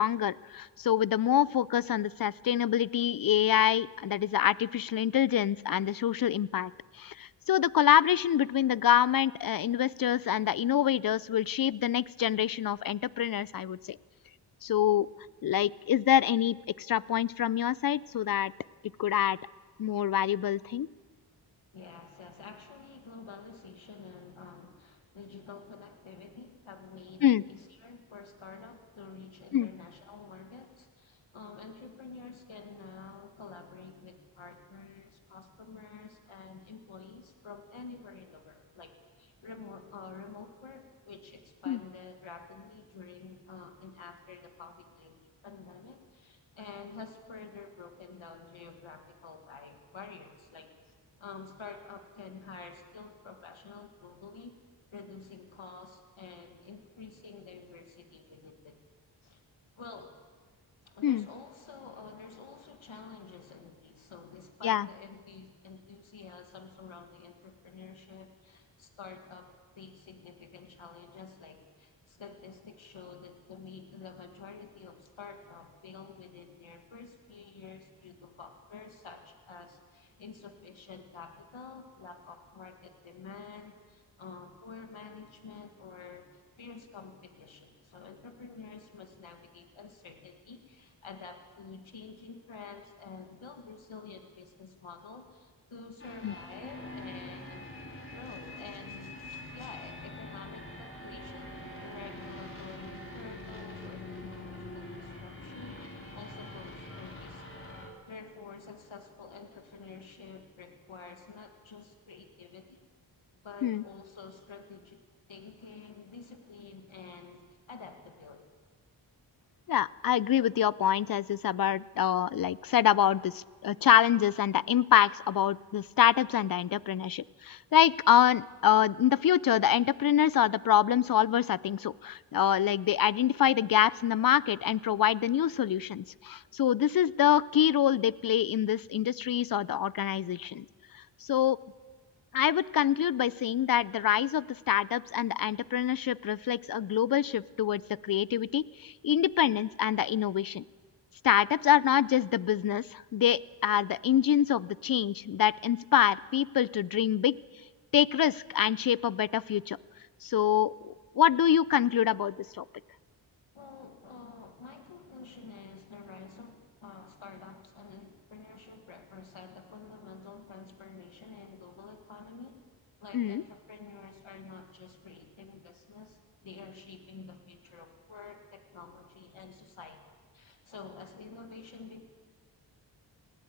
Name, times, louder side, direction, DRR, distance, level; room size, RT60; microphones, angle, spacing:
voice 1, 0.0-6.7 7.0-14.0 14.6-15.1 15.4-18.5 19.0-19.4 19.8-20.9 27.2-27.4 29.5-29.7 41.7-41.8 61.0-61.3 64.6-64.9 96.2-96.3 113.6-113.8 119.7-140.6 141.2-141.6 142.3-150.6 151.2-157.4 157.9-159.8 160.2-162.6 173.1-173.4, left 11 dB, 50° left, 21 dB, 0.5 m, -26 dB
voice 2, 21.7-50.9 51.2-54.5 54.9-58.8 59.2-59.4 59.8-60.1 60.9-69.5 69.7-107.4 108.1-112.8 113.4-115.0 115.3-117.4 117.7-118.4 163.5-172.6 173.0-180.0 180.3-182.0, left 5 dB, 80° left, 5 dB, 2.0 m, -49 dB
sound 1, 96.0-107.9, left 2 dB, 25° left, 4.6 m, -44 dB
19.0 x 15.5 x 8.7 m, 1.5 s
cardioid pair, 50°, 47 cm